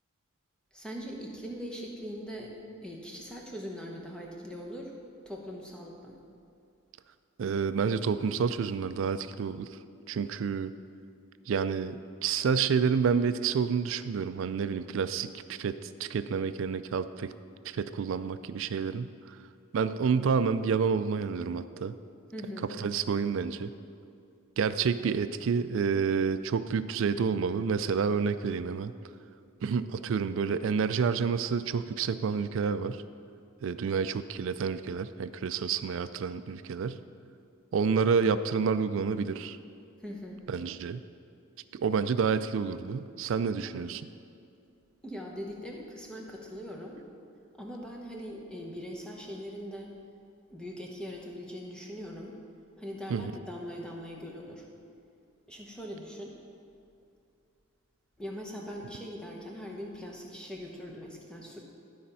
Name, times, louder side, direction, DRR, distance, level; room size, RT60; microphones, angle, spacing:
voice 1, 0.7-2.6 2.8-4.9 5.3-6.2 22.3-22.7 40.0-40.5 45.0-47.0 47.5-49.9 50.5-52.4 52.8-54.7 55.5-56.4 58.2-61.6, equal, 5° left, -1 dB, 0.9 m, -41 dB
voice 2, 7.4-9.8 10.1-10.7 11.5-17.3 17.6-19.4 19.7-21.9 22.8-23.7 24.6-28.9 29.6-33.0 33.6-37.0 37.7-39.6 40.5-41.0 41.7-44.1 53.1-53.3, right 6 dB, 65° right, 12 dB, 0.3 m, -29 dB
12.5 x 4.2 x 5.5 m, 2.5 s
head